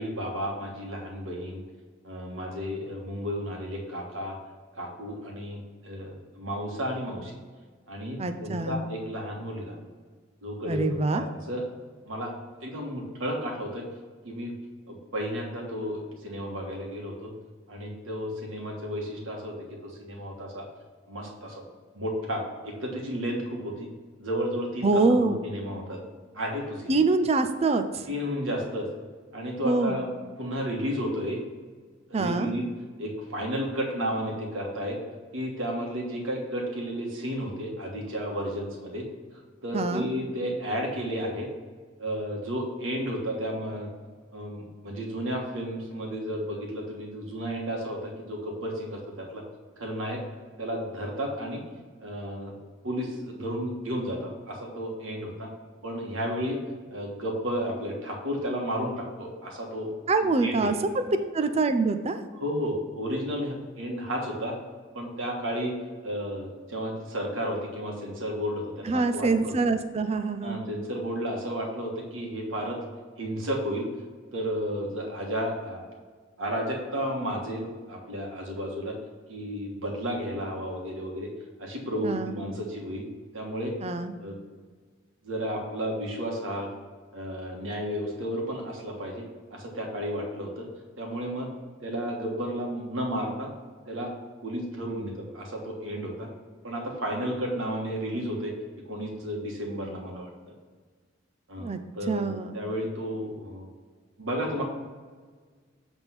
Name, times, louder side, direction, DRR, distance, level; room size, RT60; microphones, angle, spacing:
voice 1, 0.0-1.6 2.0-4.4 4.7-7.3 7.9-9.8 10.4-11.6 12.1-12.3 12.6-13.9 14.2-14.5 14.9-17.3 17.7-20.7 21.1-21.6 21.9-23.9 24.2-26.0 26.3-27.0 28.1-28.9 29.3-30.1 30.4-31.4 32.1-32.7 33.0-35.0 35.3-39.0 39.3-41.5 42.0-43.9 44.3-49.4 49.8-50.2 50.6-51.6 52.0-52.5 52.8-55.5 55.8-56.6 56.9-59.9 60.4-60.7 62.3-64.5 64.9-65.7 66.0-69.5 70.4-72.8 73.2-73.9 74.3-75.8 76.4-78.9 79.3-81.3 81.6-83.0 83.3-83.7 84.2-84.4 85.2-86.7 87.1-89.2 89.5-90.7 91.0-91.5 91.8-93.5 93.9-94.1 94.4-96.3 96.6-98.5 98.9-100.3 101.5-103.7 104.2-104.6, equal, 75° right, -1 dB, 1.5 m, -32 dB
voice 2, 8.2-8.8 10.7-11.2 24.8-25.4 26.9-28.1 29.6-30.0 32.1-32.5 39.7-40.1 60.1-61.1 61.3-62.2 68.9-70.6 82.0-82.3 83.8-84.1 101.6-101.8 102.1-102.5, right 3 dB, 30° right, 9 dB, 0.5 m, -25 dB
8.0 x 3.5 x 5.8 m, 1.5 s
head